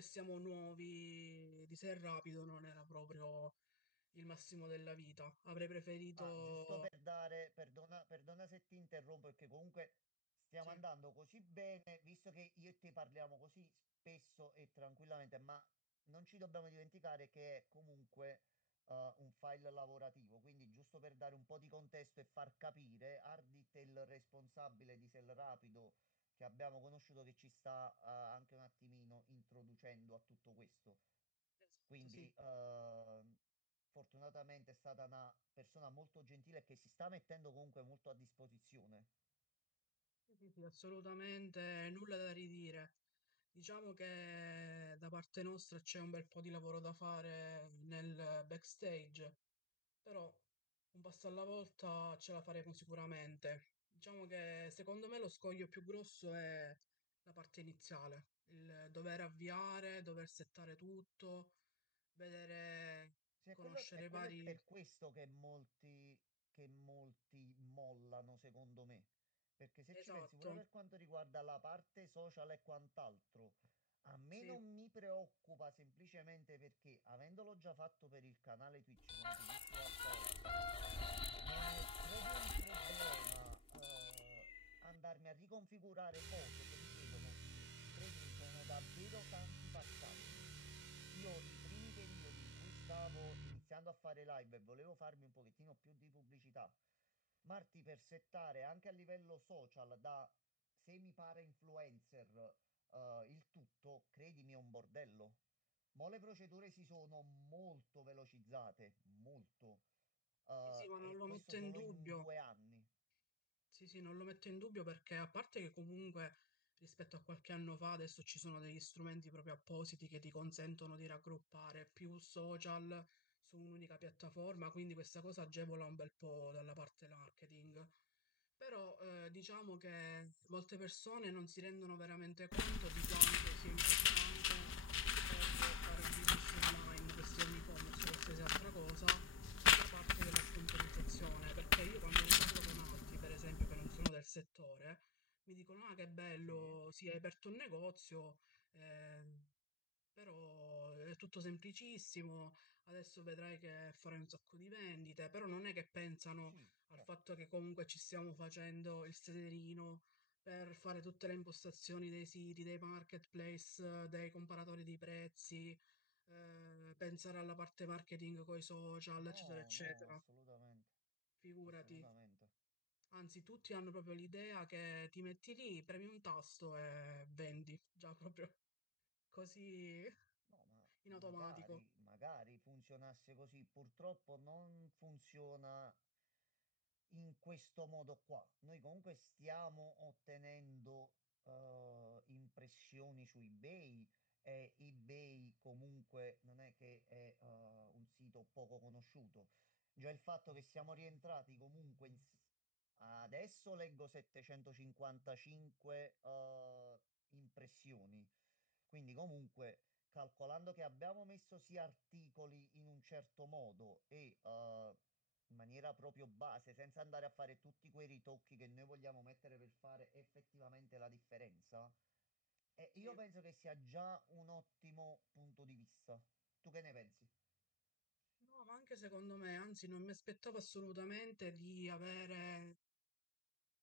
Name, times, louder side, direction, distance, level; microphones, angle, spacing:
voice 1, 0.0-3.5 4.1-6.9 10.7-10.8 32.0-32.3 40.3-42.9 43.5-49.3 50.1-50.4 50.9-56.8 57.3-61.5 62.2-63.1 63.6-64.6 69.9-70.6 74.4-74.6 110.7-112.2 113.7-116.4 116.8-123.1 123.4-127.9 128.6-134.7 135.3-139.3 139.7-145.1 145.5-149.5 150.2-160.0 160.5-165.8 166.3-170.2 171.4-172.1 173.1-178.5 179.3-180.2 181.0-181.8 223.0-223.2 228.4-232.8, left 2 dB, 55° left, 6.0 m, -52 dB
voice 2, 6.2-9.9 10.5-13.7 14.0-15.7 16.1-18.4 18.9-25.9 26.4-31.0 31.9-33.4 33.9-39.1 63.4-66.2 66.6-69.0 69.6-73.5 74.0-80.6 81.4-84.5 84.8-90.5 91.1-96.7 97.4-100.3 100.9-102.6 102.9-105.3 105.9-109.8 110.5-112.9 146.5-146.8 156.5-156.7 157.0-157.1 169.2-170.8 171.8-172.4 180.5-186.0 187.1-191.1 191.4-194.1 194.4-199.7 200.0-202.3 203.0-207.0 207.3-208.3 208.9-209.8 210.1-215.0 215.5-221.9 222.8-226.2 226.6-227.3, right 2 dB, 45° right, 4.9 m, -56 dB
sound 1, 79.0-85.0, left 4 dB, 30° left, 3.4 m, -47 dB
sound 2, 86.1-93.7, right 3 dB, 70° right, 7.2 m, -54 dB
Pill Blister Packet, 132.5-144.1, left 8 dB, 85° left, 1.0 m, -39 dB
head